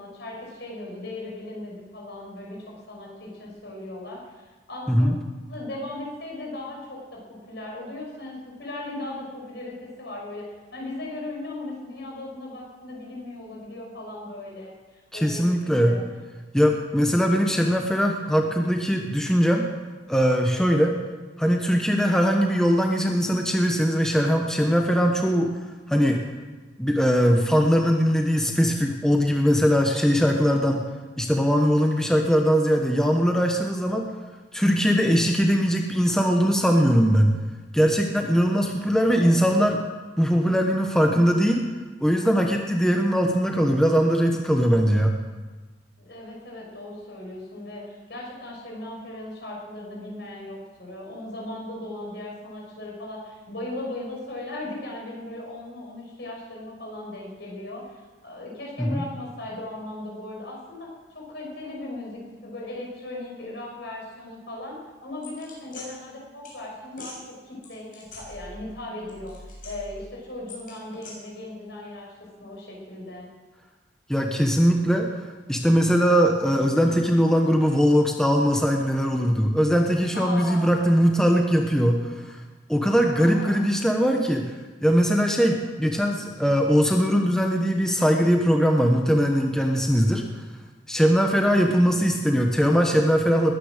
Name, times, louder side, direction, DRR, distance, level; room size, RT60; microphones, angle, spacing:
voice 1, 0.0-5.1 5.5-16.0 39.0-39.3 46.0-60.9 61.1-64.8 65.0-69.4 69.6-73.3 80.1-80.7 83.2-83.6, left 2 dB, 65° left, -2 dB, 5.8 m, -37 dB
voice 2, 15.1-15.9 16.5-19.7 20.1-20.9 21.4-25.5 25.9-26.2 26.8-30.8 31.2-34.1 34.5-37.4 37.7-39.8 40.2-41.6 42.0-45.2 58.8-59.0 74.1-75.1 75.5-82.4 82.7-84.4 84.8-90.2 90.9-93.5, equal, 5° left, 2 dB, 1.1 m, -21 dB
Elevator Sounds - Button Clicks, 65.2-65.9 66.4-66.6 66.9-67.2 67.6-68.7 69.0-70.0 70.5-71.1, left 2 dB, 50° left, 7.1 m, -42 dB
20.5 x 10.0 x 6.6 m, 1.3 s
head